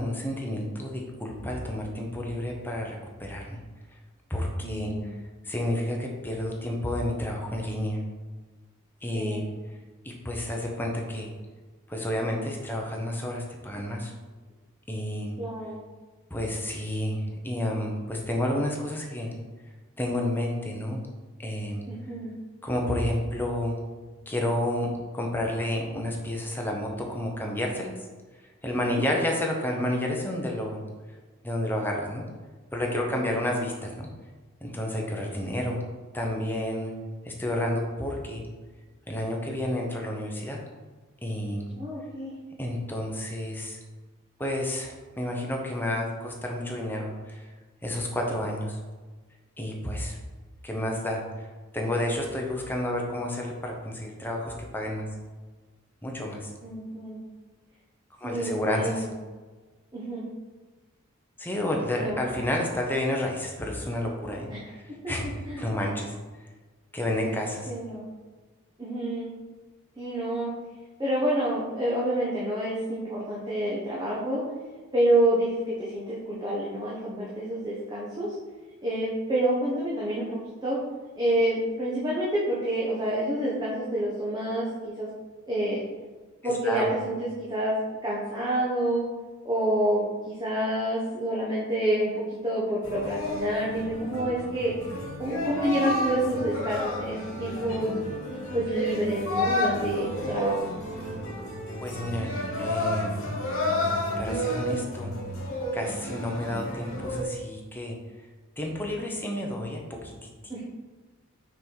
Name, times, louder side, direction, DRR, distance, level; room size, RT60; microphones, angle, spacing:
voice 1, 0.0-3.6 4.3-5.1 5.4-8.0 9.0-9.5 10.0-11.3 11.9-14.1 14.9-15.4 16.3-19.3 20.0-21.0 21.4-21.8 22.6-23.8 24.3-24.9 25.1-28.0 28.6-30.8 31.4-32.2 32.7-34.1 34.6-35.8 36.1-36.9 37.3-38.5 39.1-40.6 41.2-41.7 42.6-43.8 44.4-47.5 47.8-48.8 49.6-50.2 50.6-51.5 51.7-55.1 56.0-56.5 58.2-59.1 61.4-64.5 65.1-66.1 66.9-67.7 86.4-86.9 101.8-102.3 102.6-103.2 104.2-105.1 105.7-108.0 108.6-110.3, left 1 dB, 10° left, 0 dB, 0.9 m, -30 dB
voice 2, 4.6-5.1 9.1-9.5 15.4-15.8 21.9-22.3 28.7-29.1 33.2-33.3 35.4-35.5 41.8-42.3 56.6-57.2 58.2-59.0 59.9-60.2 61.9-62.3 64.5-64.7 65.0-65.1 65.5-65.7 67.7-68.1 68.8-69.3 70.0-70.5 71.0-74.4 74.9-78.3 78.8-80.8 81.2-84.7 84.9-85.1 85.5-85.8 86.4-87.7 88.0-89.0 89.4-94.7 95.2-97.9 98.5-100.5 110.5-110.6, right 1 dB, 20° right, -7 dB, 1.1 m, -28 dB
sound 1, 92.8-107.2, left 1 dB, 70° left, 2.1 m, -31 dB
6.0 x 4.9 x 4.6 m, 1.3 s
head